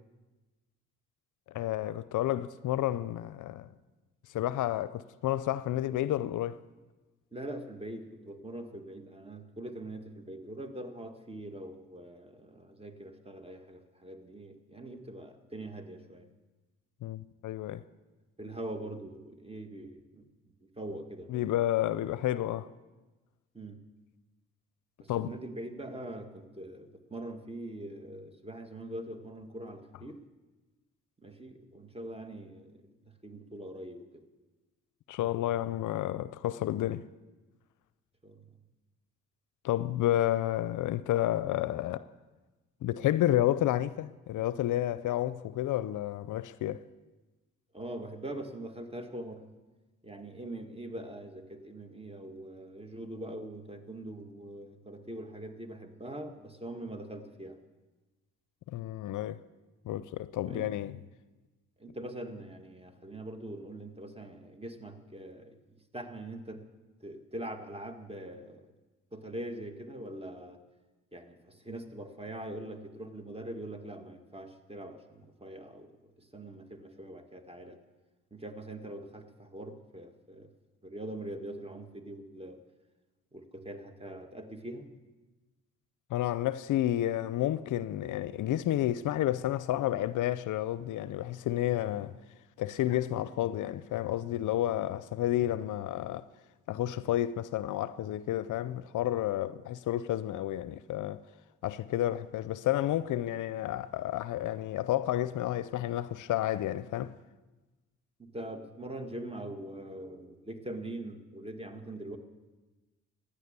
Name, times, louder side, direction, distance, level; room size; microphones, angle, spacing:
voice 1, 1.5-3.7 4.3-6.6 17.0-17.8 21.3-22.7 25.1-25.3 35.1-37.0 39.6-42.0 42.8-46.8 58.7-59.4 59.9-61.0 86.1-92.2 92.6-96.3 96.7-101.2 101.6-107.2, left 13 dB, 65° left, 0.5 m, -30 dB
voice 2, 7.3-16.3 18.4-21.6 23.5-23.8 25.0-30.2 31.2-34.2 38.2-38.5 47.7-49.5 50.0-57.6 60.4-60.7 61.8-65.6 65.9-66.6 67.0-68.6 69.1-70.6 71.1-77.8 78.3-80.5 80.8-82.6 83.3-84.9 108.2-112.2, right 1 dB, 15° right, 1.9 m, -43 dB
16.0 x 10.5 x 6.8 m
supercardioid pair, 55°, 33 cm